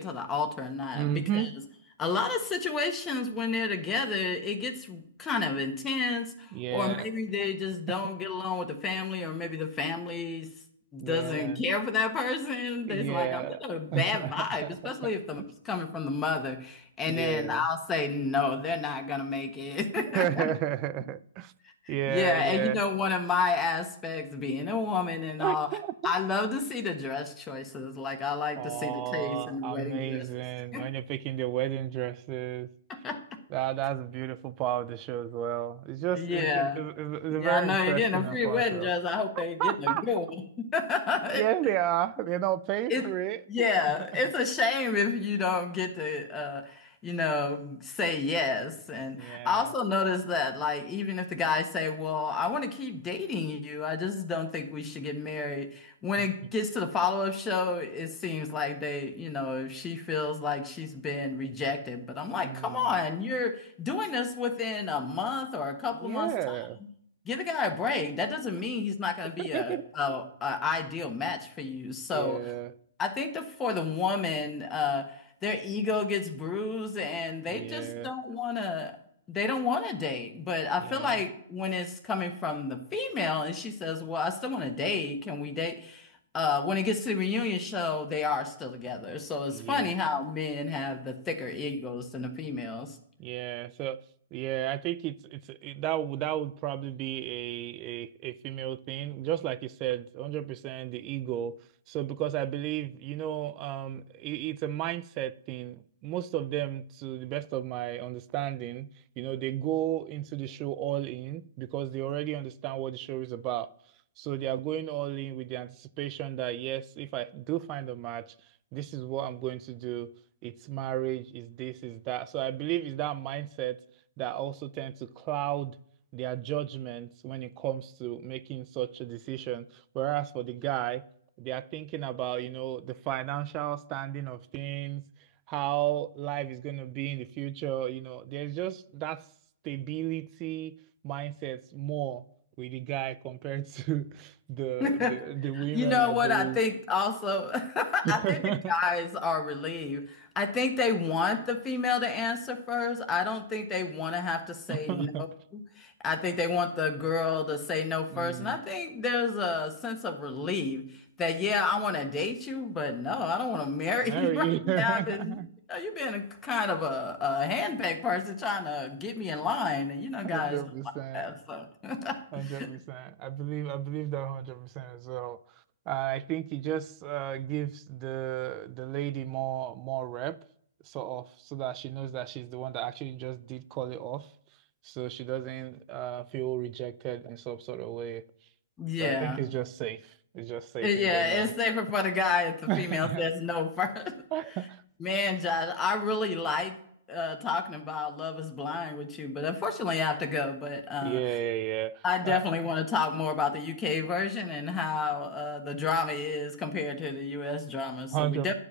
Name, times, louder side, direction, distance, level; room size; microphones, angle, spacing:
voice 1, 0.0-1.5 2.0-10.5 10.9-20.5 21.8-25.7 26.0-30.3 30.7-30.8 32.9-33.2 36.2-36.8 37.4-40.3 40.7-41.4 42.9-43.0 43.5-66.6 67.2-72.4 73.0-79.0 79.3-86.1 86.3-93.0 144.8-145.1 145.5-155.3 155.5-165.4 165.7-170.6 171.1-172.7 188.8-189.4 190.8-194.1 195.0-196.8 197.1-201.2 202.0-208.5, left 4 dB, 20° left, 1.2 m, -30 dB
voice 2, 0.9-1.5 6.5-7.1 7.4-7.5 11.0-11.6 12.9-13.6 13.9-15.1 17.1-17.7 20.1-21.5 21.9-22.8 25.4-26.1 28.6-32.7 33.5-38.9 39.6-40.0 41.3-44.2 49.1-49.7 56.2-56.3 62.4-63.0 66.0-66.8 68.5-68.6 69.4-69.8 72.1-72.7 77.5-78.1 80.8-81.2 89.5-89.9 93.2-94.0 94.3-108.9 109.2-113.7 114.2-118.3 118.7-120.1 120.4-123.8 124.2-125.8 126.1-131.1 131.4-135.1 135.5-139.3 139.6-140.8 141.0-142.2 142.6-146.6 148.0-148.7 154.7-155.3 158.1-158.6 164.0-165.5 170.3-171.3 172.3-175.4 175.9-180.4 180.8-184.3 184.8-188.2 189.0-191.5 192.7-193.3 194.3-194.8 201.0-202.4 208.1-208.5, right 13 dB, 30° right, 0.4 m, -33 dB
9.6 x 4.9 x 6.3 m
hypercardioid pair, 135°, 0 cm